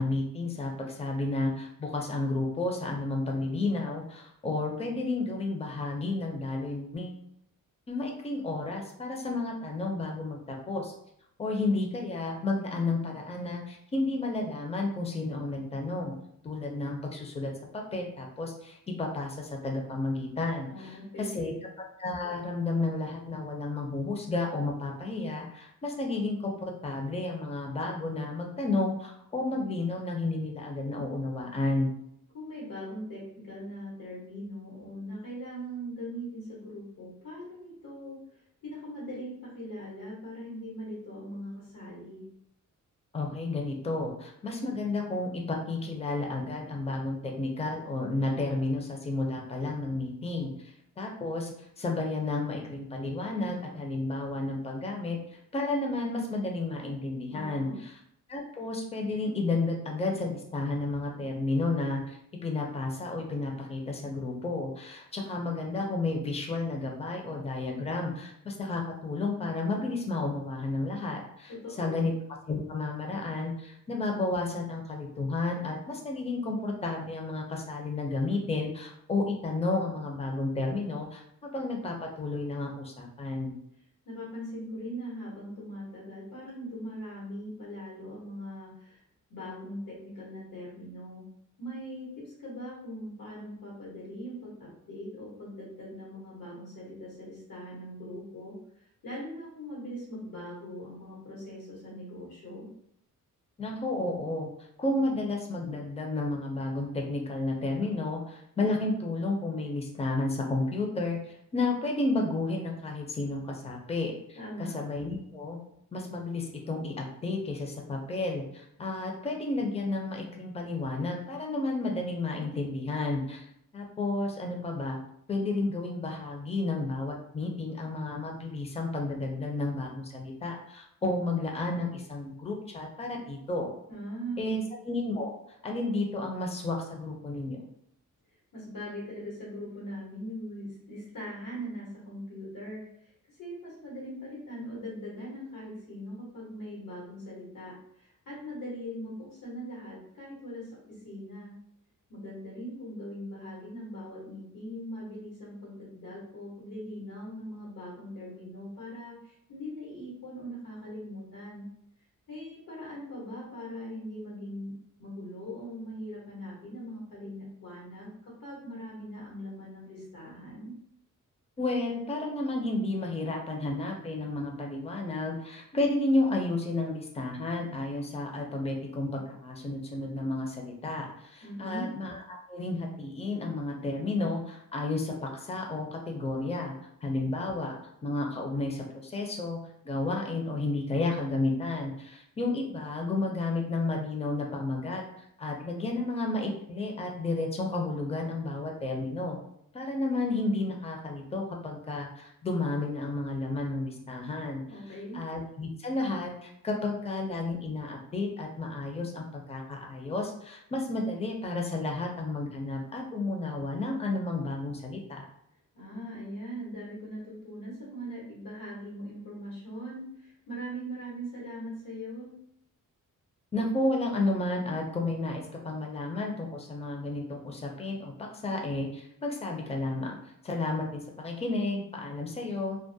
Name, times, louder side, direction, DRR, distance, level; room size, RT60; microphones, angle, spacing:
voice 1, 0.0-7.2 7.9-10.9 11.4-16.1 16.4-21.5 22.0-31.9 43.1-50.5 51.0-57.9 58.3-62.2 62.4-72.1 72.5-83.5 103.6-104.5 104.8-114.4 114.7-115.6 115.9-123.4 123.7-125.0 125.3-133.7 134.4-135.3 135.6-137.6 171.6-186.7 187.0-187.8 188.0-189.6 189.8-199.4 199.7-215.2 223.5-230.2 230.4-232.8, left 2 dB, 20° left, 1 dB, 0.4 m, -32 dB
voice 2, 20.7-21.6 32.3-38.2 38.6-42.2 57.3-57.8 71.5-72.0 84.0-89.0 89.3-91.3 91.6-98.6 99.0-102.7 114.4-114.7 133.9-134.6 138.5-151.5 152.1-161.6 162.3-164.7 165.0-170.7 181.4-181.9 204.7-205.2 215.7-222.3, equal, 85° left, -6 dB, 1.1 m, -41 dB
2.3 x 2.1 x 2.6 m, 0.73 s
wide cardioid pair, 105°, 33 cm